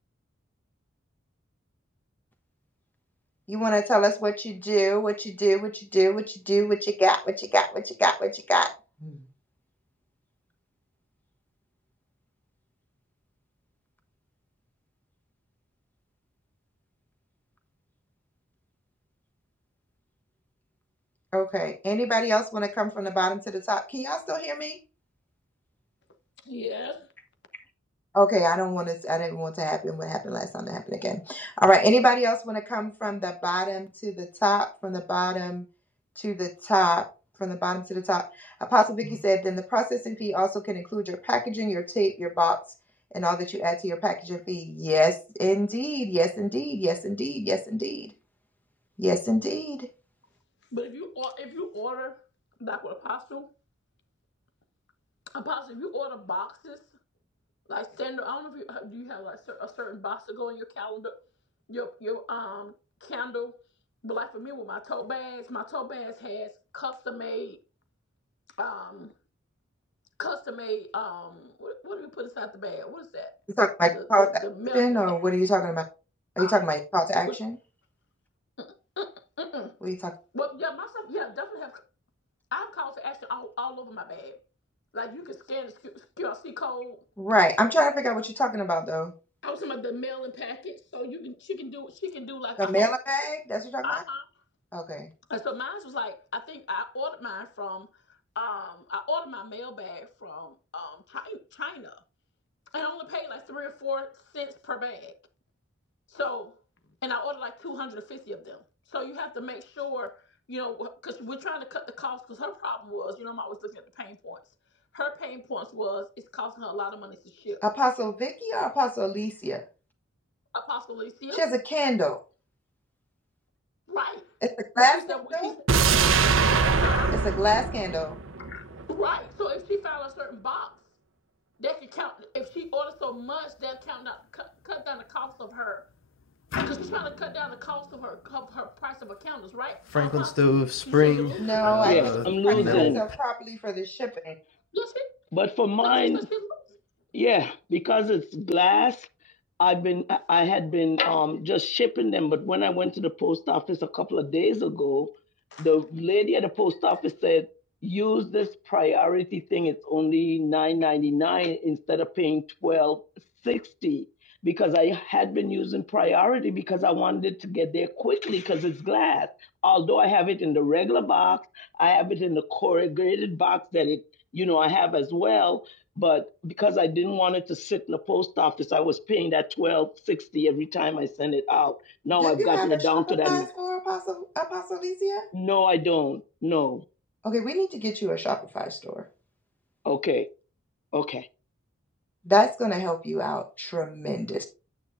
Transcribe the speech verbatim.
You want to tell us what you do, what you do, what you do, what you do, what you got, what you got, what you got, what you got. Hmm. Okay. Anybody else want to come from the bottom to the top? Can y'all still hear me? Yeah. Okay, I don't want to, I didn't want to happen what happened last time to happen again. All right, anybody else want to come from the bottom to the top, from the bottom to the top, from the bottom to the top? Apostle Vicky said, then the processing fee also can include your packaging, your tape, your box, and all that you add to your packaging fee. Yes, indeed. Yes, indeed. Yes, indeed. Yes, indeed. Yes, indeed. But if you if you order, like with Apostle, Apostle, if you order boxes, like standard, I don't know if you do you have like a certain box to go in your calendar, your your um candle. But like for me with my tote bags, my tote bags has custom made, um, custom made um. What, what do you put inside the bag? What is that? You talking about call to action, or what are you talking about? Are you talking about call to action? Mm-mm. What are you talking? Well, yeah, my stuff, yeah, definitely have. I have call to action all, all over my bag. Like you can scan the Q R C code. Right. I'm trying to figure out what you're talking about though. I was talking about the mailing package, so you can she can do she can do like the mailing bag. That's what you're talking uh-huh. about. Okay. And so mine was like I think I ordered mine from um I ordered my mail bag from um China, and I only paid like three or four cents per bag. So, and I ordered like two hundred fifty of them. So you have to make sure, you know, because we're trying to cut the cost. Because her problem was, you know, I'm always looking at the pain points. Her pain points was it's costing her a lot of money to ship. Apostle Vicky or Apostle Alicia? Apostle Alicia. She has a candle. Right. It's a glass candle. It's a glass candle. Right. So if she found a certain box, that could count. If she orders so much, that count down, cut, cut down the cost of her. Because she's trying to cut down the cost of her of her price of her candles, right? Franklin stove, spring. No, I yeah, think I'm losing properly for the shipping. But for mine, yeah, because it's glass, I've been I had been um just shipping them. But when I went to the post office a couple of days ago, the lady at the post office said, use this priority thing. It's only nine ninety-nine instead of paying twelve sixty. Because I had been using priority because I wanted it to get there quickly because it's glass. Although I have it in the regular box, I have it in the corrugated box that it, you know, I have as well. But because I didn't want it to sit in the post office, I was paying that twelve sixty every time I send it out. Now I've gotten it down to that. Do you have a Shopify store, Apostle, Apostle Alicia? No, I don't. No. Okay, we need to get you a Shopify store. Okay. Okay. That's going to help you out tremendous.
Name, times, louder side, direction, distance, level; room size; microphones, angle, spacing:
voice 1, 3.5-8.7 9.0-9.2 21.3-24.8 28.1-35.7 36.2-37.0 37.4-42.6 43.1-48.1 49.0-49.9 73.6-74.3 74.7-75.8 76.4-77.6 79.8-80.1 87.2-89.1 92.6-93.8 94.7-95.1 117.6-119.6 121.3-122.2 124.8-125.0 125.3-125.5 127.4-128.2 141.4-142.0 142.5-144.3 182.2-182.9 183.2-185.3 187.2-189.0 192.2-194.5, equal, 10° left, 1.2 m, -25 dB
voice 2, 26.4-27.1 50.7-52.2 52.6-53.5 55.3-56.8 57.7-61.1 61.7-62.7 63.0-63.5 64.0-67.6 68.6-69.1 70.2-73.3 73.9-75.1 76.4-76.5 77.3-77.4 78.6-79.7 80.3-81.8 82.5-84.4 84.9-87.0 89.4-92.9 93.8-94.2 95.3-97.9 98.3-102.0 102.7-105.1 106.1-106.6 107.0-108.6 108.9-110.2 110.5-114.4 114.9-117.6 120.5-121.4 123.9-124.2 124.7-125.5 126.8-127.2 128.4-130.8 131.6-135.8 136.7-140.5 140.8-141.8 144.7-145.1 145.8-146.8 155.5-155.7, left 3 dB, 60° left, 1.2 m, -34 dB
sound 1, 125.7-128.8 129.1-129.2, right 5 dB, 80° right, 0.9 m, -23 dB
sound 2, 136.5-137.5 139.9-143.2, left 5 dB, 85° left, 0.6 m, -25 dB
voice 3, 141.8-143.0 145.3-146.2 147.1-149.1 149.6-155.1 155.6-157.5 157.8-163.0 163.4-164.0 164.4-169.3 169.6-174.0 174.3-175.6 176.0-181.7 182.0-183.5 185.3-186.8 189.8-190.2 190.9-191.3, left 4 dB, 35° left, 0.4 m, -24 dB
9.2 x 8.8 x 2.6 m
head